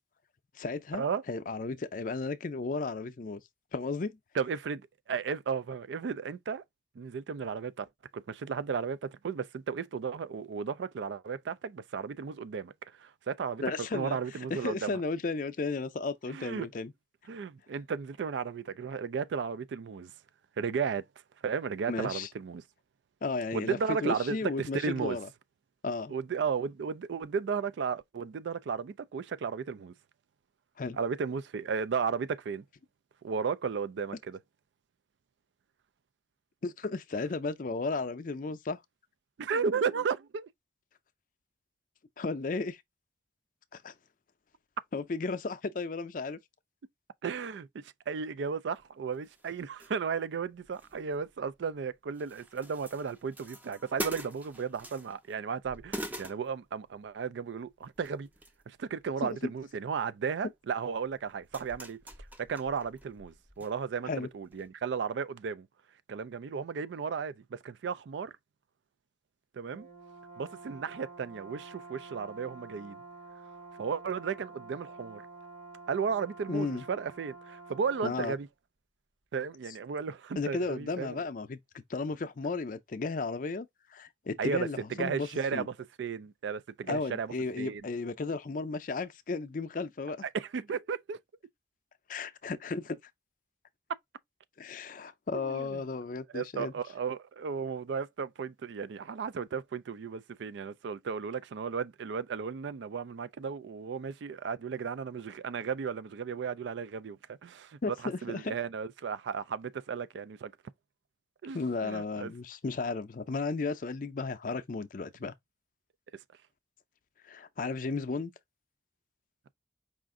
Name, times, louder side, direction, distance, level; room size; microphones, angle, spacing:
voice 1, 0.6-3.4 3.7-4.2 13.6-14.2 14.5-16.9 21.9-22.3 23.2-25.3 25.8-26.1 30.8-31.0 36.6-38.8 42.2-42.8 43.7-43.9 44.9-46.4 59.2-59.4 64.0-64.3 76.5-76.8 78.0-78.3 80.4-85.3 85.5-85.7 86.9-90.2 92.1-93.0 94.6-96.7 107.8-108.5 111.5-115.3 117.3-118.3, left 3 dB, 45° left, 0.5 m, -34 dB
voice 2, 4.4-4.8 5.1-6.6 7.0-7.9 8.1-12.7 13.0-13.6 13.9-14.9 16.3-16.7 17.3-20.1 20.6-21.0 21.4-22.6 23.5-25.2 26.1-29.9 31.0-32.6 33.2-34.4 39.4-40.5 47.2-58.3 58.7-62.0 62.4-65.7 66.1-68.3 69.5-69.9 70.4-73.0 73.8-75.2 75.9-78.5 79.3-81.2 84.4-85.7 86.0-87.8 90.3-91.2 95.3-95.8 96.3-107.9 108.2-110.5 111.4-112.3, right 6 dB, 75° right, 0.4 m, -34 dB
sound 1, 48.8-48.9 49.2-50.2 50.5-51.8 52.2-55.3 55.6-57.1 57.8-58.6 59.0-59.4 60.4-60.5 61.1-63.7 64.0-64.1 64.5-64.7, right 1 dB, 10° right, 0.5 m, -44 dB
Brass instrument, 69.7-78.4, right 3 dB, 50° right, 1.2 m, -49 dB
4.9 x 2.5 x 3.6 m
head